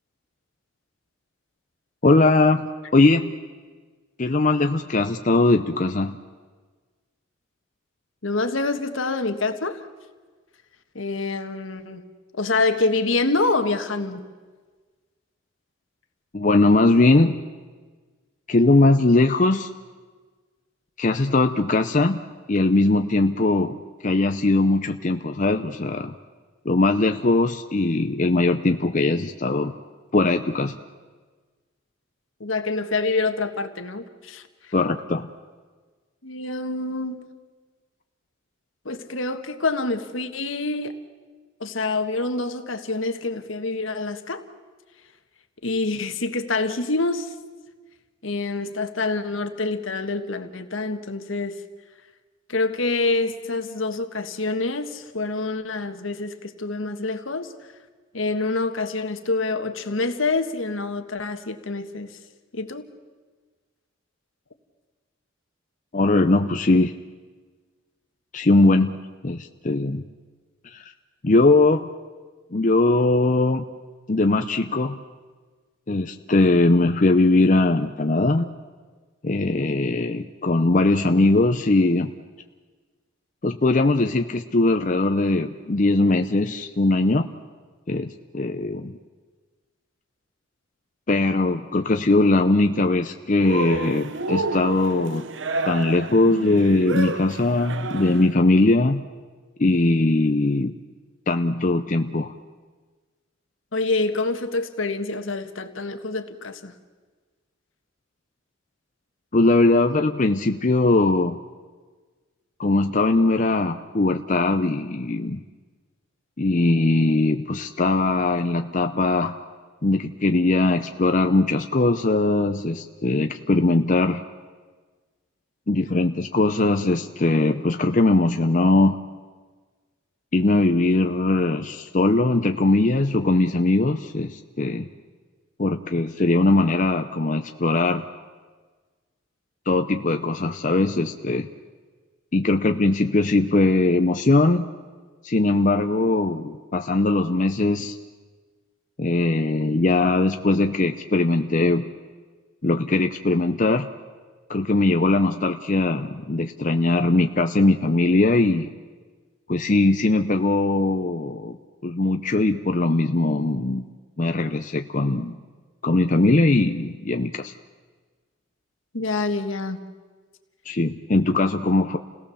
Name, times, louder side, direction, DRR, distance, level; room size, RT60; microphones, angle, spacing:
voice 1, 2.0-3.3 4.2-6.2 16.3-17.4 18.5-19.7 21.0-22.2 22.5-23.8 24.0-26.1 26.6-29.7 30.1-30.8 34.7-35.3 65.9-66.9 68.3-70.0 70.6-70.9 71.2-71.9 72.5-73.6 74.1-75.0 75.9-78.5 79.2-82.1 83.4-87.3 87.9-89.0 91.1-95.2 95.7-99.0 99.6-100.7 101.3-102.3 109.3-111.4 112.6-115.4 116.4-119.4 119.8-124.2 125.7-129.0 130.3-134.9 135.6-138.1 139.7-141.5 142.3-144.7 145.2-148.0 149.0-151.9 152.6-153.9 154.5-158.7 159.5-161.6 161.8-163.8 164.2-165.4 165.8-167.5 170.7-172.0, left 2 dB, 40° left, 6 dB, 0.7 m, -20 dB
voice 2, 8.2-9.8 10.9-12.0 12.4-14.2 32.4-34.4 36.2-37.3 38.8-40.9 41.6-44.4 45.6-47.3 48.2-51.6 52.5-57.5 58.1-62.1 62.5-62.9 103.7-106.7 168.9-169.8, left 3 dB, 80° left, 8 dB, 1.5 m, -26 dB
Cheering, 93.4-98.4, right 3 dB, 65° right, 0.8 m, -30 dB
28.5 x 17.5 x 7.1 m, 1.4 s
head